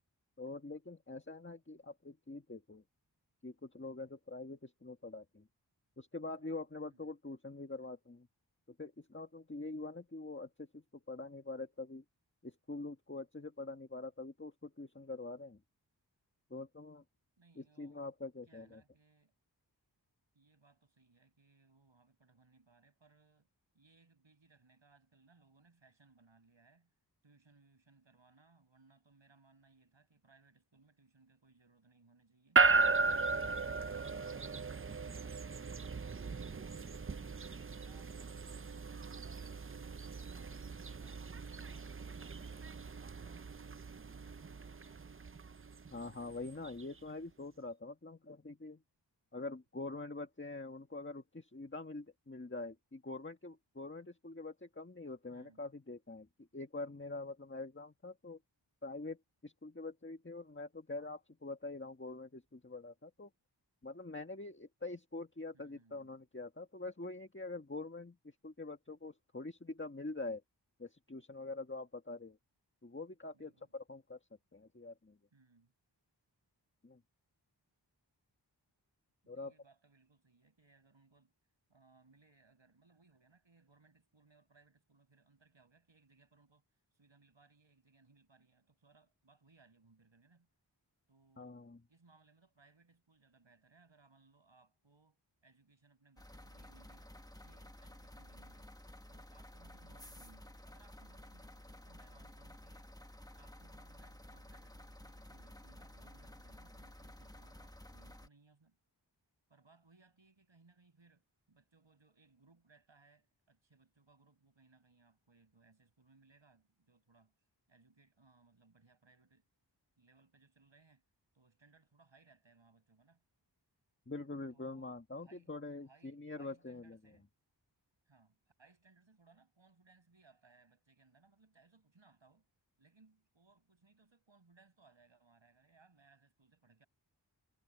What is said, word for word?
और लेकिन ऐसा है ना कि आप एक चीज देखो कि कुछ लोग हैं जो प्राइवेट स्कूल में पढ़ाते हैं, उसके बाद भी वो अपने बच्चों को ट्यूशन भी करवाते हैं। तो फिर इसका मतलब तो यही हुआ ना कि वो अच्छे से उसको पढ़ा नहीं पा रहे, तभी स्कूल उसको अच्छे से पढ़ा नहीं पा रहा, तभी तो उसको ट्यूशन करवा रहे हैं। तो मतलब नहीं, इस चीज में वो आपका क्या क्या है कहना ना है? कि ये बात तो सही है कि वो वहाँ पे पढ़ नहीं पा रहे, पर ये एक बिजी रखने का आजकल ना लोगों ने फैशन बना लिया है, ट्यूशन व्यूशन करवाना। वरना तो मेरा मानना ये था कि प्राइवेट स्कूल में ट्यूशन की कोई ज़रूरत नहीं होनी चाहिए। लेकिन आजकल लोगों ने प्राइवेट स्कूल में ट्यूशन करवाना शुरू कर दिया है। हाँ हाँ, वही ना, ये तो मैं भी सोच रहा था मतलब काफी कि अगर गवर्नमेंट बच्चे हैं उनको अगर उतनी सुविधा मिल मिल जाए कि गवर्नमेंट के गवर्नमेंट स्कूल के बच्चे कम नहीं होते, मैंने हम्म। काफी देखा है कि एक बार मेरा मतलब एग्जाम था तो प्राइवेट स्कूल के बच्चे भी थे, और मैं तो खैर आपको बता ही रहा हूँ गवर्नमेंट स्कूल से पढ़ा था, तो मतलब मैंने भी इतना ही स्कोर किया था जितना हम्म। उन्होंने किया था। तो बस वही है कि अगर गवर्नमेंट स्कूल के बच्चों को थोड़ी सुविधा मिल जाए, जैसे ट्यूशन वगैरह जो आप बता रहे हो, तो वो भी काफी अच्छा परफॉर्म कर सकते हैं, ऐसी बात नहीं है हम्म। ना। और नहीं, ये आप। बात तो बिल्कुल सही है कि अगर उनको अ, मिले, अगर मतलब वही हो गया ना कि गवर्नमेंट स्कूल में और प्राइवेट स्कूल में फिर अंतर क्या हो गया कि एक जगह पर उनको सुविधा मिल पा रही है, एक जगह नहीं मिल पा रही है, तो सारा बात वही आ रही है घूम फिर करके ना। तो हाँ इस मामले में तो प्राइवेट स्कूल ज़्यादा बेहतर है। अगर आप मान लो आपको एजुकेशन अपने बच्चों की अच्छी अच्छी एजुकेशन चाहिए, तो आपको वहाँ पे नॉलेज मिलेगी। अगर आपको नॉलेज नहीं है तो मैं मानता हूँ कि आपको गवर्नमेंट और प्राइवेट स्कूल में कोई फ़र्क नहीं पड़ेगा, आप गवर्नमेंट में चले जाओ, कोई दिक्कत तो नहीं है उसमें। पर बात वही आती है कि कहीं ना कहीं फिर बच्चों को जो एक ग्रुप रहता है, अच्छे बच्चों का ग्रुप, वो कहीं ना कहीं आपको एक ऐसे स्कूल में मिलेगा जो थोड़ा एजुकेट मतलब बढ़िया प्राइवेट लेवल पे जो चल रहे हैं, तो स्टैंडर्ड थोड़ा हाई रहता है वहाँ बच्चों का ना। बिल्कुल तो बिल्कुल, मैं मानता हूँ कि हाई थोड़े हाई सीनियर हाई बच्चे मिले स्टैंडर्ड से, हैं। हाँ, हाई स्टैंडर्ड से थोड़ा ना कॉन्फिडेंस भी आता है बच्चे के अंदर ना, मतलब चाहे उसे कुछ ना आता हो, लेकिन और कुछ नहीं तो उसे कॉन्फिडेंस तो आ जाएगा, वहाँ रहेगा, "अरे यार मैं ऐसे स्कूल से पढ़ के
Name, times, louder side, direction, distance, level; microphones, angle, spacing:
voice 1, 0.4-2.8 3.4-5.5 6.0-8.3 8.8-12.0 12.4-15.6 16.5-17.0 17.6-18.8 45.9-48.8 49.3-56.3 56.5-58.4 58.8-59.2 59.4-63.3 63.8-70.4 70.8-72.4 72.8-74.2 74.5-75.2 76.8-77.0 79.3-79.5 91.4-91.8 124.1-127.0, left 3 dB, 25° left, 1.6 m, -45 dB
voice 2, 17.4-18.1 18.5-19.4 20.3-26.9 27.2-32.7 33.1-45.2 55.3-55.7 65.5-66.3 73.3-73.7 75.3-75.7 79.2-81.3 81.7-86.7 86.9-90.5 91.1-98.8 99.1-103.0 103.4-108.8 109.5-117.4 117.7-119.5 120.0-121.0 121.3-123.2 124.5-125.5 125.8-127.3 128.1-132.5 132.8-136.9, right 3 dB, 85° right, 6.9 m, -68 dB
sound 1, 32.6-46.8, right 4 dB, 30° right, 0.5 m, -36 dB
old red London bus (Routemaster) engine idling, 96.2-108.3, left 1 dB, 10° left, 1.2 m, -54 dB
wide cardioid pair, 55°, 44 cm